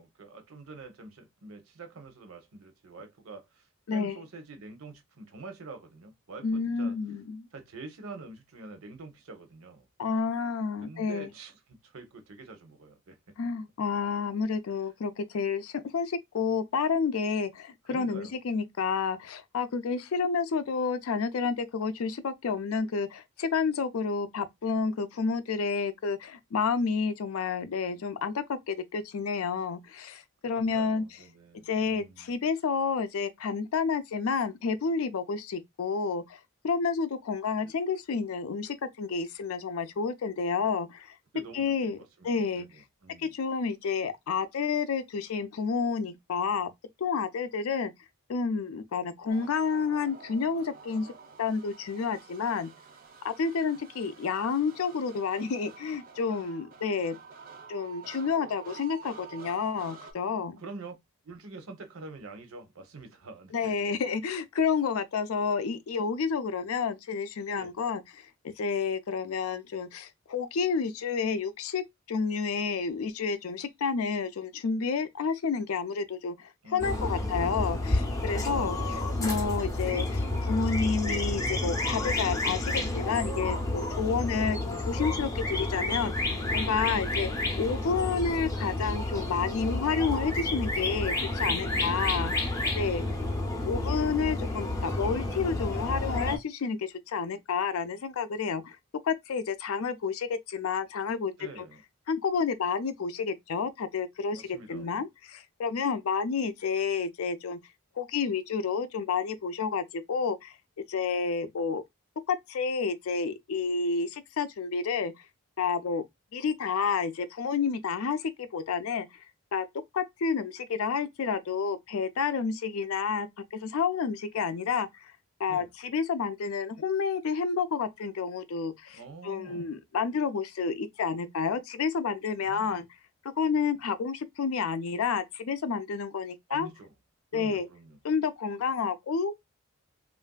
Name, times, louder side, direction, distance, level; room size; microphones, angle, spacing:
voice 1, 0.0-6.9 7.5-9.9 10.8-13.2 17.9-18.4 30.5-32.4 41.3-41.7 42.0-43.3 60.6-60.9 61.2-64.0 67.6-67.7 76.6-77.4 78.3-78.9 86.6-87.1 91.4-93.6 101.4-101.8 104.3-104.9 125.5-125.7 128.9-129.8 132.4-132.8 136.5-136.9 137.3-138.0, right 3 dB, 70° right, 0.8 m, -46 dB
voice 2, 6.4-7.5 10.0-11.3 13.4-31.0 31.7-41.1 41.5-42.0 42.2-42.7 43.2-46.7 47.0-47.9 48.3-51.1 51.4-52.7 53.2-57.2 57.7-60.6 63.5-87.3 87.6-92.3 92.8-93.0 93.7-98.8 99.0-101.3 102.1-107.6 108.0-110.6 110.9-111.8 112.3-115.1 115.6-116.0 116.3-119.1 119.5-119.7 119.9-125.1 125.4-129.0 129.2-132.9 133.4-136.7 137.3-137.7 138.0-139.3, left 5 dB, 70° left, 0.4 m, -30 dB
sound 1, 49.3-60.1, right 5 dB, 40° right, 0.5 m, -49 dB
sound 2, 76.8-96.4, left 2 dB, 15° left, 0.5 m, -30 dB
3.2 x 2.5 x 2.2 m
head